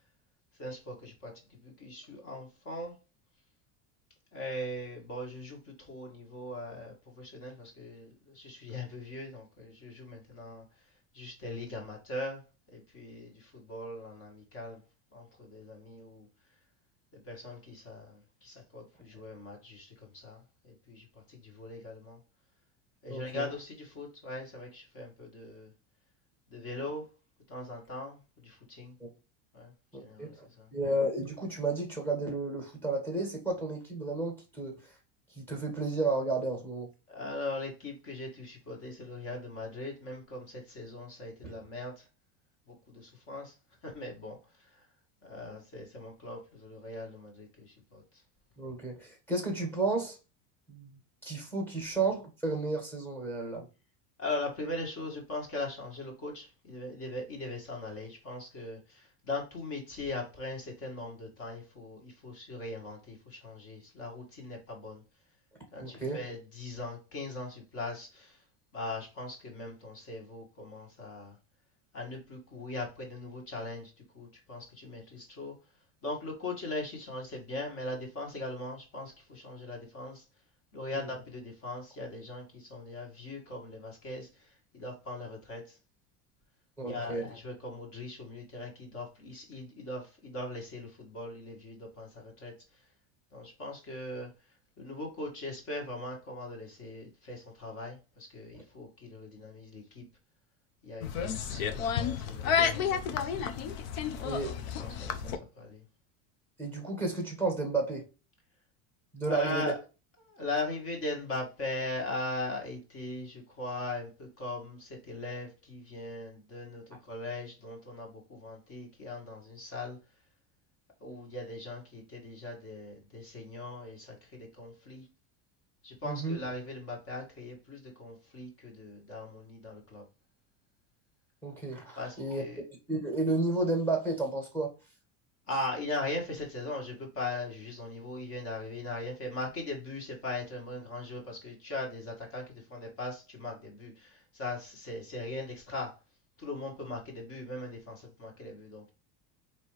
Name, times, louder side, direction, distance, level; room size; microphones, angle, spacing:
voice 1, 0.6-1.3 1.6-3.0 4.3-10.6 11.1-12.4 12.7-14.8 15.1-16.3 17.1-22.2 23.0-25.7 26.5-27.0 27.5-28.9 29.5-29.7 30.0-30.3 30.6-30.7 37.1-42.0 42.7-43.5 43.8-44.4 45.2-48.0 54.2-65.0 65.7-68.4 68.7-71.3 71.9-75.5 76.0-80.2 80.7-84.3 84.7-85.6 86.8-92.5 93.3-94.3 94.8-100.0 100.8-103.5 104.2-104.5 104.8-105.8 109.3-109.8 110.2-120.0 121.0-125.0 125.8-130.0 132.0-132.6 135.5-145.9 146.4-148.9, left 2 dB, 35° left, 1.7 m, -40 dB
voice 2, 23.1-23.5 29.0-29.1 29.9-30.4 30.7-34.9 35.3-36.9 41.4-41.5 48.6-50.2 50.7-53.7 65.8-66.2 86.8-87.3 98.5-98.6 104.2-104.6 106.6-108.1 109.1-109.7 126.0-126.4 131.4-132.4 132.9-134.7, right 2 dB, 5° left, 1.6 m, -32 dB
sound 1, 101.0-105.4, left 7 dB, 85° left, 0.8 m, -31 dB
4.5 x 3.1 x 3.1 m
cardioid pair, 165°, 40 cm